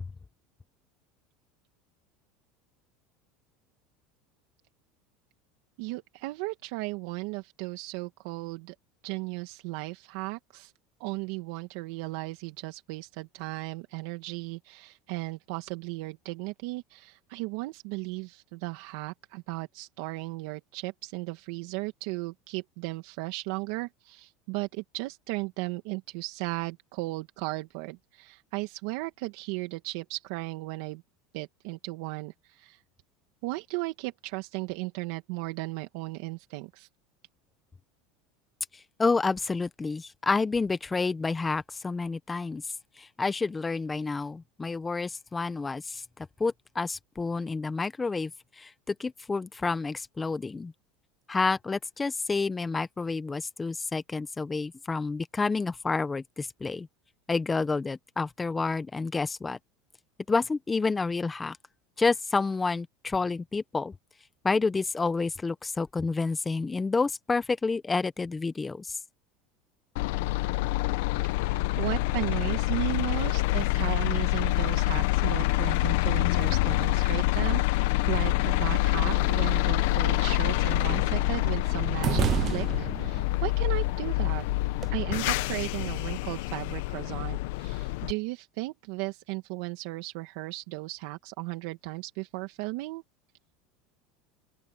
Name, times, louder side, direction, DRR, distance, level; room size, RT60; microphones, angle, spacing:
voice 1, 5.8-8.7 9.0-10.7 11.0-31.0 31.3-32.8 33.4-36.9 71.2-84.5 84.9-93.0, right 22 dB, 70° right, 1.9 m, -36 dB
voice 2, 39.0-42.6 43.2-46.0 46.4-48.3 48.6-50.7 51.3-56.9 57.3-59.6 60.3-61.6 62.0-63.9 64.4-68.9, left 4 dB, 15° left, 1.3 m, -29 dB
sound 1, 70.0-88.1, left 19 dB, 75° left, 1.2 m, -26 dB
sound 2, 78.2-84.9, right 11 dB, 45° right, 0.5 m, -35 dB
open air
supercardioid pair, 110°, 0 cm